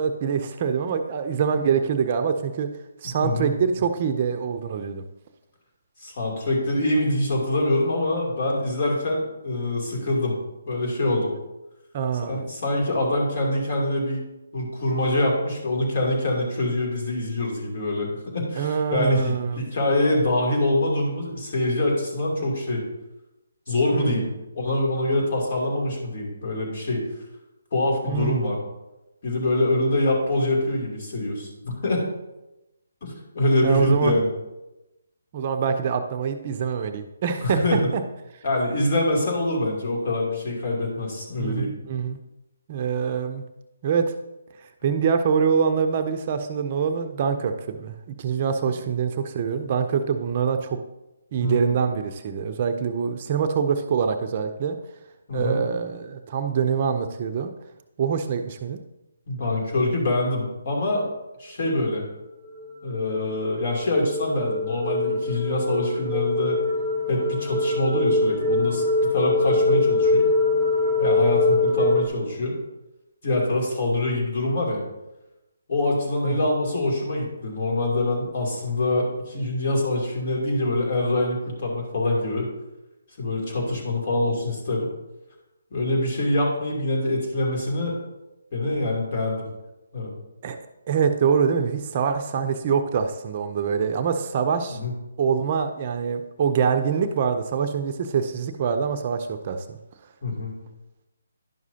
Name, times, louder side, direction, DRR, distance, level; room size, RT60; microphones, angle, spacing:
voice 1, 0.0-2.7 3.0-5.0 11.9-12.4 18.6-19.6 23.9-24.3 28.1-28.4 33.6-34.1 35.3-38.0 41.4-42.2 42.7-43.4 43.8-44.0 44.8-50.8 51.3-54.8 55.3-57.5 58.0-58.8 76.2-76.4 90.4-90.6 90.9-94.8 95.2-99.8, right 6 dB, 40° right, 7 dB, 0.6 m, -24 dB
voice 2, 3.2-3.5 6.0-10.4 10.7-11.3 12.3-14.2 14.5-22.8 23.7-24.3 24.5-27.0 27.7-28.6 29.2-32.0 33.0-34.3 37.4-37.8 38.4-41.7 48.7-48.8 51.4-51.8 55.3-55.6 59.3-61.0 61.4-62.0 62.8-66.6 67.1-70.3 71.0-72.6 73.2-74.8 75.7-82.5 83.2-84.9 85.7-88.0 88.5-89.4 89.9-90.1 94.7-94.9 100.2-100.5, left 1 dB, 50° left, -2 dB, 2.9 m, -25 dB
sound 1, 62.4-72.1, left 2 dB, ahead, 2.6 m, -23 dB
11.0 x 6.0 x 2.8 m, 0.97 s
figure-of-eight pair, 150°, 0 cm